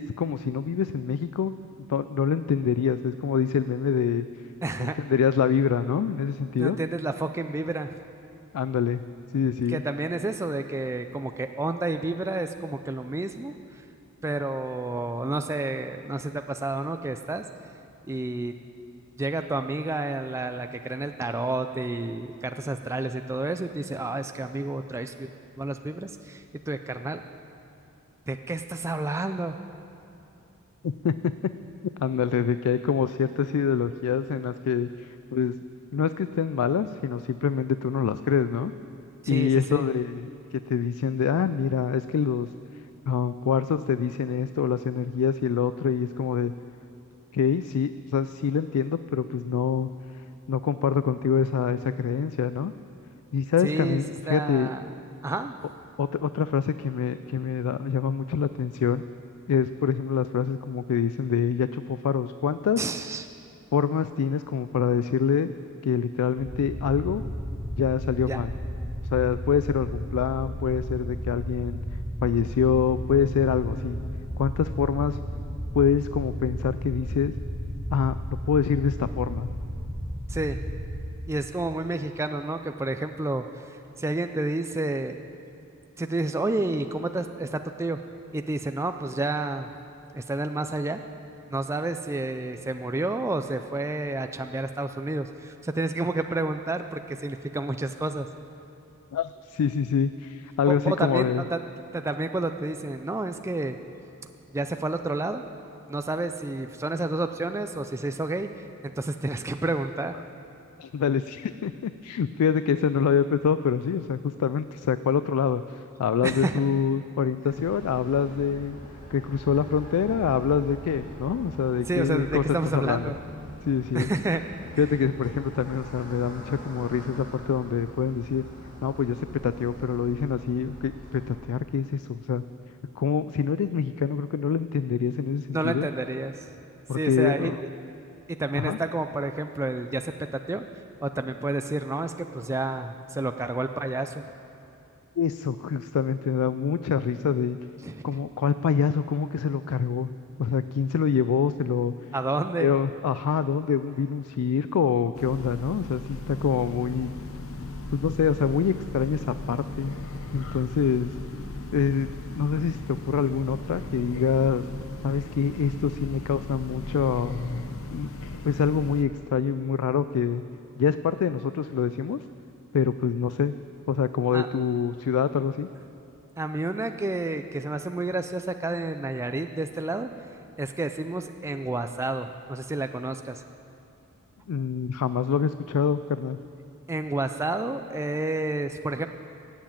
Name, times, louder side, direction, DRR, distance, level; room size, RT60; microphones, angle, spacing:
voice 1, 0.0-1.6 1.9-4.3 4.8-6.8 8.5-9.0 9.3-9.8 30.8-31.2 32.0-35.6 35.9-38.7 39.3-42.5 43.1-46.5 47.3-49.9 50.5-52.7 53.3-54.7 56.0-59.0 59.5-62.8 63.7-65.5 65.8-67.2 67.8-68.5 69.1-71.8 72.2-74.0 74.4-75.2 75.7-77.3 77.9-78.2 78.5-79.5 99.1-101.4 110.8-118.8 119.1-122.4 122.7-123.1 123.6-124.1 124.8-128.4 128.8-132.4 133.0-135.9 136.9-137.6 138.5-138.8 145.2-147.6 148.0-150.1 150.4-151.9 152.6-157.1 157.9-159.9 160.3-161.2 161.7-162.1 162.4-164.6 165.0-167.3 167.9-168.1 168.4-170.4 170.8-172.2 172.7-173.5 173.9-175.7 184.5-186.4, left 7 dB, 85° left, 13 dB, 0.3 m, -25 dB
voice 2, 4.6-5.0 6.6-8.0 9.7-13.8 14.2-17.4 18.1-18.5 19.2-25.3 25.6-27.2 28.3-29.6 39.2-39.8 53.6-54.0 54.3-54.8 55.2-55.5 62.8-63.2 68.3-68.4 80.3-80.6 81.3-85.2 86.0-88.0 88.3-89.7 90.1-91.0 91.5-98.3 100.7-101.6 101.9-103.8 104.5-105.4 105.9-108.5 108.8-110.2 116.2-116.6 121.9-123.2 123.9-124.4 124.8-124.9 135.5-136.4 136.9-137.5 138.3-144.2 147.8-148.0 152.1-152.7 174.3-174.5 176.4-180.1 180.6-183.4 186.9-189.1, right 2 dB, 10° right, 7 dB, 0.3 m, -30 dB
sound 1, 66.4-81.0, equal, 20° left, 3.1 m, -33 dB
sound 2, 117.5-131.4, equal, 35° left, 2.3 m, -43 dB
Train, 155.1-169.0, left 2 dB, 65° left, 0.8 m, -36 dB
16.5 x 7.3 x 8.8 m, 2.8 s
head